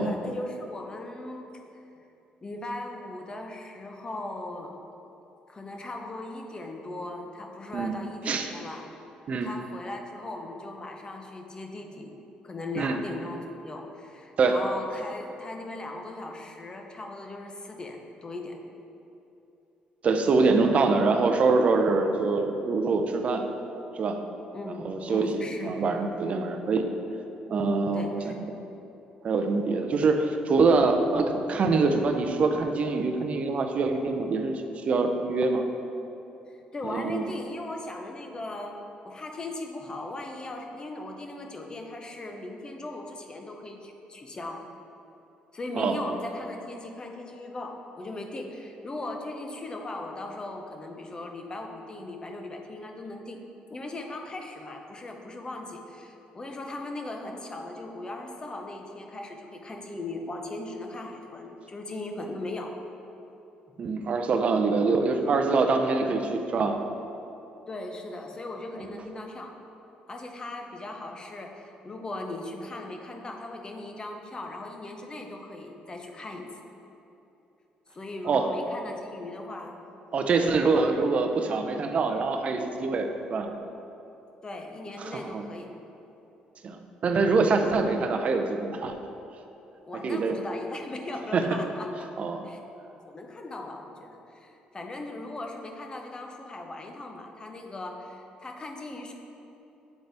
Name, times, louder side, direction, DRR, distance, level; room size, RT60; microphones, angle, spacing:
voice 1, 0.0-1.8 2.4-4.8 5.5-8.9 9.4-12.1 12.4-18.6 24.5-25.8 27.9-28.4 36.7-44.7 45.5-53.4 53.7-62.8 67.7-69.6 70.1-76.6 77.9-79.8 84.4-85.7 89.8-92.1 92.4-92.6 93.0-99.1, left 2 dB, 30° left, 3 dB, 0.7 m, -38 dB
voice 2, 20.0-23.5 23.9-24.2 24.7-26.9 27.5-28.5 29.2-35.6 36.8-37.3 45.7-46.0 63.8-66.8 78.2-78.5 80.1-83.5 85.0-85.4 86.6-88.9 90.0-90.4 91.3-91.4 92.2-92.4, right 4 dB, 50° right, 5 dB, 0.5 m, -25 dB
8.0 x 4.0 x 3.4 m, 2.9 s
cardioid pair, 85°, 3 cm